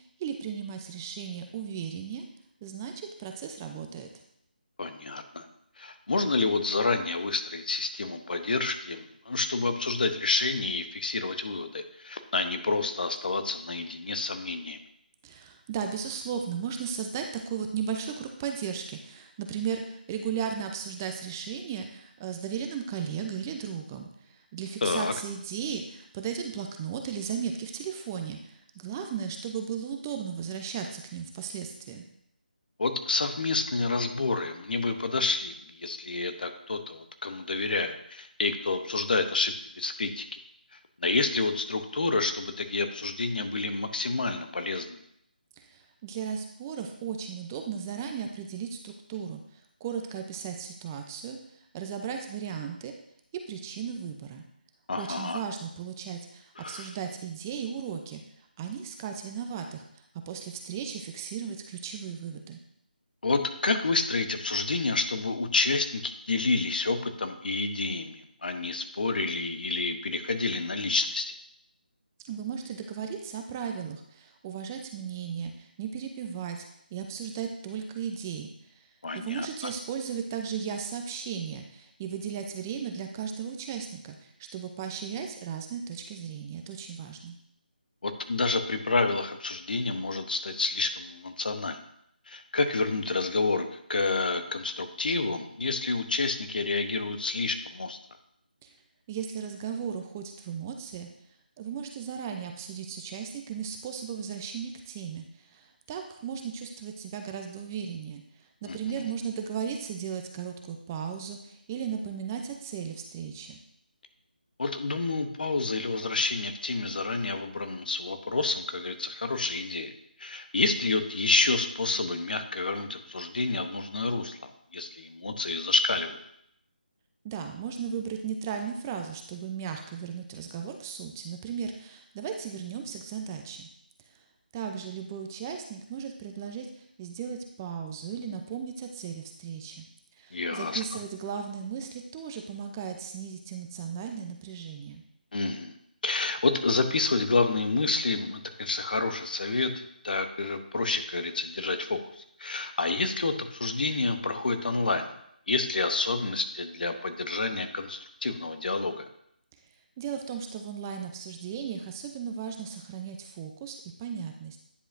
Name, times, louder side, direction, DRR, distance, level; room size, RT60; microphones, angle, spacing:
voice 1, 0.0-2.2 2.6-4.1 15.2-32.1 45.6-49.4 49.8-51.4 51.7-52.9 53.5-54.4 55.0-58.2 58.6-62.6 72.3-76.7 76.9-78.5 79.1-87.3 98.6-98.7 99.1-101.1 101.6-108.2 108.6-113.6 127.2-133.7 134.5-139.9 140.2-145.0 160.0-164.6, right 7 dB, 20° right, 4 dB, 0.5 m, -36 dB
voice 2, 4.8-5.5 5.8-14.8 24.8-25.1 32.8-40.3 41.0-45.0 54.9-55.4 56.6-56.9 63.2-71.3 79.0-79.7 88.0-91.8 92.3-98.0 108.6-109.1 114.6-119.9 120.2-126.2 140.3-140.8 145.3-145.8 146.0-155.1 155.5-159.0, left 3 dB, 65° left, 8 dB, 0.9 m, -29 dB
9.8 x 5.0 x 2.6 m, 0.72 s
figure-of-eight pair, 160°, 5 cm